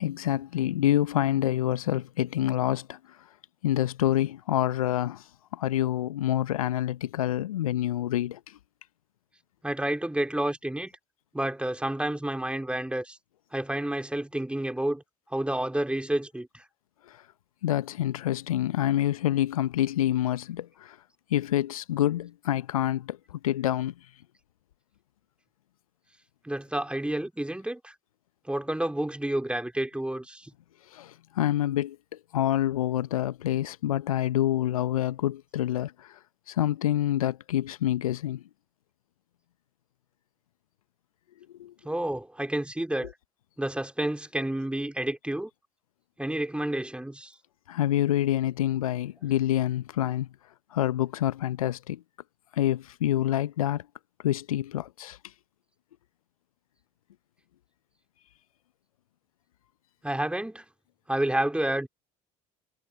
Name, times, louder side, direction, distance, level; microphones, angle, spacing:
voice 1, 0.0-3.3 3.6-8.6 17.0-17.3 17.6-21.0 21.3-23.9 30.9-36.2 36.5-38.4 41.6-41.7 47.7-50.3 50.7-52.0 52.5-53.9 54.2-55.2, left 12 dB, 75° left, 1.1 m, -27 dB
voice 2, 9.6-10.9 11.3-13.2 13.5-15.0 15.3-16.6 26.4-27.9 28.5-30.5 41.8-43.1 43.6-45.5 46.2-47.3 60.0-60.6 61.1-61.9, right 1 dB, 5° right, 3.6 m, -30 dB
figure-of-eight pair, 60°, 18 cm